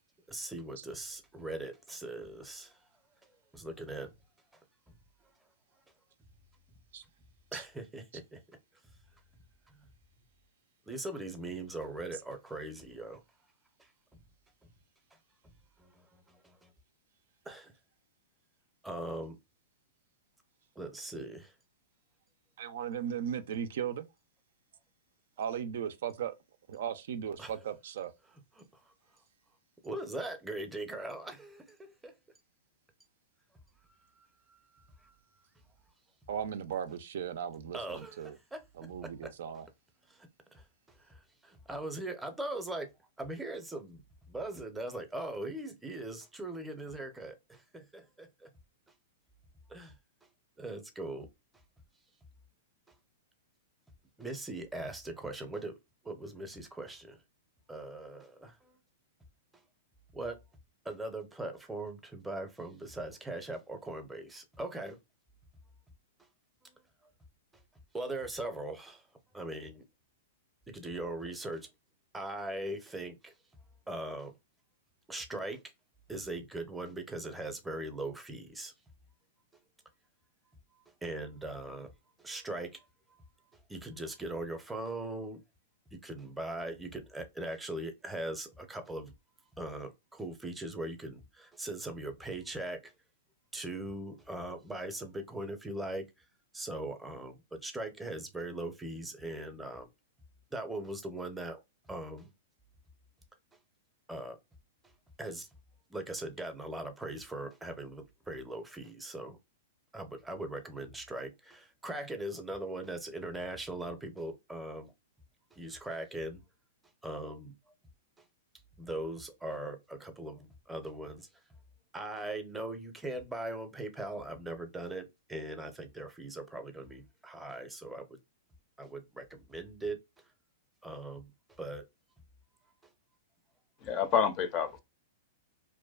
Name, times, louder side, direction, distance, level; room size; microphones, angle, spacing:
voice 1, 0.3-2.8 3.5-4.1 7.5-8.4 9.7-9.9 10.9-13.2 15.8-16.7 17.5-17.7 18.8-19.4 20.8-21.5 27.4-27.5 28.6-28.7 29.8-32.1 34.2-35.1 37.7-39.3 40.1-40.6 41.0-42.9 43.2-44.0 44.3-48.5 49.7-50.0 50.6-51.3 54.2-55.8 56.0-57.2 57.7-58.7 60.1-60.4 60.8-65.0 67.9-69.0 69.3-69.8 70.7-71.7 72.1-73.3 73.9-74.3 75.1-75.6 76.1-78.7 81.0-81.9 82.2-82.8 83.7-85.4 85.9-89.1 89.5-92.9 93.5-96.1 96.5-99.9 100.5-101.6 101.9-102.3 104.1-104.4 105.2-105.5 105.9-109.4 109.9-114.9 115.5-116.4 117.0-117.5 118.8-121.3 121.9-128.2 128.8-130.0 130.8-131.8, right 2 dB, 5° right, 0.6 m, -40 dB
voice 2, 22.6-24.1 25.4-26.3 26.7-28.1 36.3-38.4 38.8-39.7, right 8 dB, 70° right, 0.3 m, -37 dB
voice 3, 133.8-134.8, left 7 dB, 35° left, 0.5 m, -28 dB
2.5 x 2.2 x 2.2 m
hypercardioid pair, 125°, 0 cm